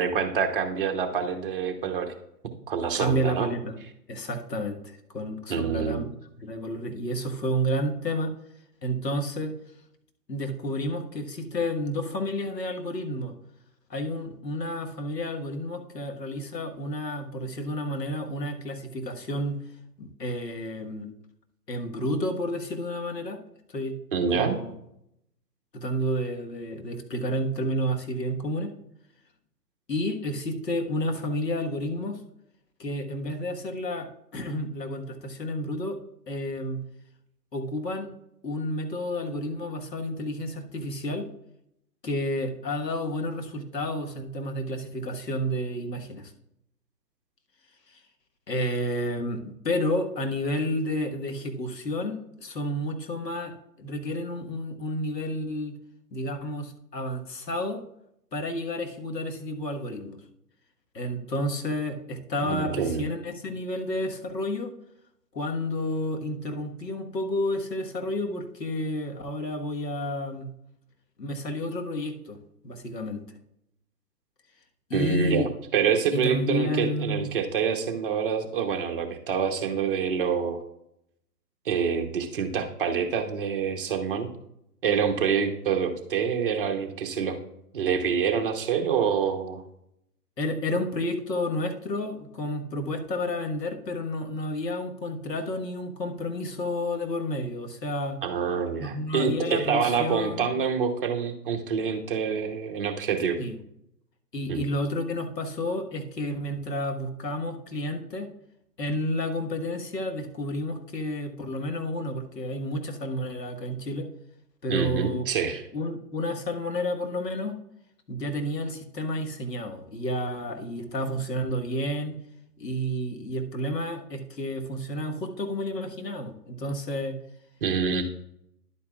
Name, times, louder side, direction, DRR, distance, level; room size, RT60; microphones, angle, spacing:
voice 1, 0.0-2.1 2.7-3.5 5.5-6.1 24.1-24.6 62.4-63.1 74.9-80.6 81.6-84.3 84.8-87.4 87.7-89.6 98.2-103.4 104.5-104.7 114.7-115.7 127.6-128.0, right 6 dB, 35° right, 4 dB, 1.0 m, -26 dB
voice 2, 2.9-3.8 4.1-6.1 6.4-8.3 8.8-9.5 10.3-13.3 13.9-19.6 20.0-21.1 21.7-23.4 23.7-24.0 24.3-24.7 25.7-28.7 29.9-32.2 32.8-36.0 36.3-36.8 37.5-38.1 38.4-41.3 42.0-46.3 47.9-48.0 48.5-55.8 56.1-57.8 58.3-60.2 60.9-64.7 65.3-70.5 71.2-72.4 72.6-73.2 74.9-75.5 76.1-77.3 90.4-98.2 98.8-100.6 103.4-103.6 104.3-108.3 108.8-114.1 114.6-115.2 115.7-117.5 118.1-122.2 122.6-127.2, equal, 80° left, 4 dB, 1.6 m, -30 dB
11.0 x 8.5 x 2.4 m, 0.78 s
figure-of-eight pair, 145°, 49 cm